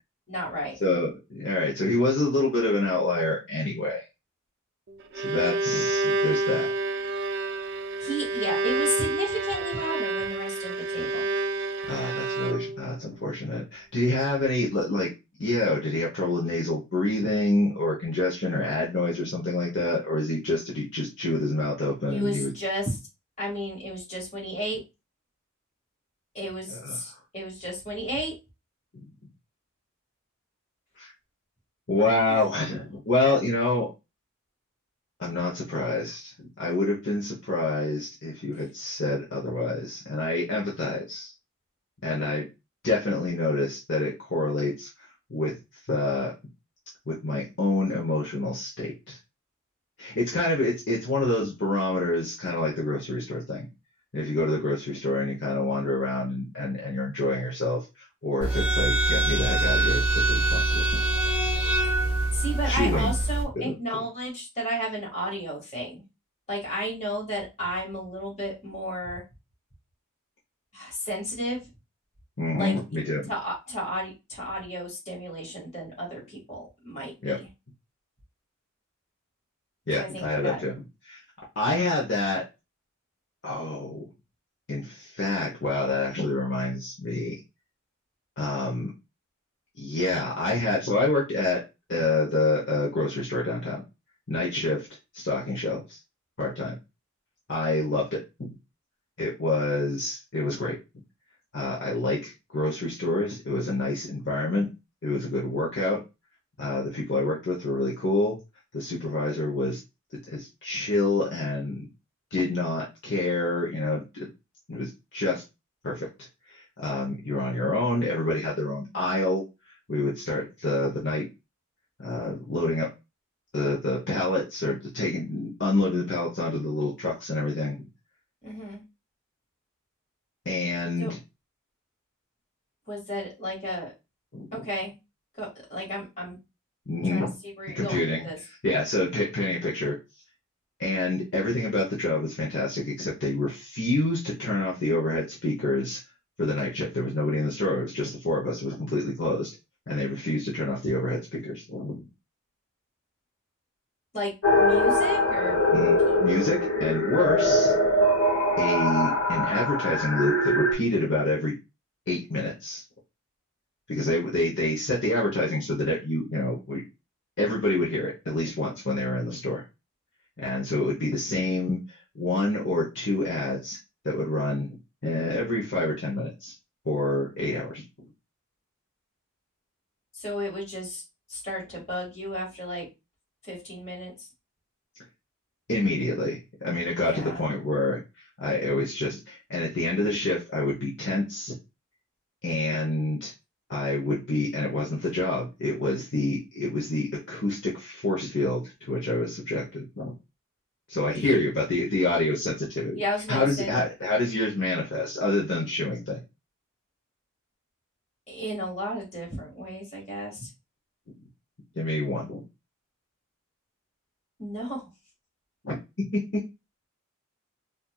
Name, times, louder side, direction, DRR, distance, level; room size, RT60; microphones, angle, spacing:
voice 1, 0.3-0.7 8.0-11.3 22.1-23.0 23.4-24.8 26.3-28.3 62.3-66.0 66.5-69.2 70.7-71.6 72.6-72.7 73.3-77.5 80.0-80.6 128.4-128.8 131.0-131.1 132.9-133.9 134.5-134.9 135.4-136.4 137.1-138.4 154.1-154.3 154.6-155.6 156.1-156.2 180.1-181.0 181.3-182.9 183.4-184.3 187.0-187.4 201.2-201.3 202.9-203.8 208.3-210.5 214.4-214.8, equal, 30° left, -4 dB, 1.9 m, -33 dB
voice 2, 0.8-4.0 5.2-6.7 11.9-15.1 15.4-22.5 26.7-27.0 28.9-29.1 31.0-31.1 31.9-33.9 35.2-41.3 42.0-42.5 42.8-44.9 45.3-45.6 45.9-46.3 47.1-49.2 50.0-53.7 54.1-57.8 58.2-61.0 62.6-63.1 63.6-63.7 72.4-73.3 77.2-77.4 79.9-81.2 81.6-82.4 83.4-84.0 84.7-87.3 88.4-88.9 89.8-91.6 91.9-93.8 94.3-94.9 95.1-96.0 96.4-96.7 97.5-98.6 99.2-100.8 101.5-104.7 105.0-106.0 106.6-108.4 108.7-109.8 110.3-111.9 112.3-114.3 114.7-115.4 115.8-116.1 116.5-119.4 119.9-121.3 122.0-122.9 123.5-127.9 130.4-131.2 134.3-134.5 136.9-137.3 137.7-138.3 138.6-140.0 140.8-146.0 146.4-149.5 149.9-152.1 155.7-157.8 158.6-161.5 162.1-162.8 163.9-166.8 167.4-169.6 170.4-173.8 174.0-174.8 175.0-176.5 176.8-177.8 185.7-188.0 188.4-191.5 192.4-193.3 193.7-200.1 200.9-203.0 203.3-206.2 211.8-212.4 215.6-216.2, left 2 dB, 55° left, -4 dB, 0.9 m, -27 dB
Bowed string instrument, 4.9-12.9, right 2 dB, 50° right, 0.4 m, -28 dB
sound 1, 58.4-63.4, right 2 dB, 10° right, 1.3 m, -24 dB
sound 2, 154.4-160.7, left 1 dB, 75° left, 1.2 m, -22 dB
4.2 x 2.6 x 2.3 m, 0.25 s
head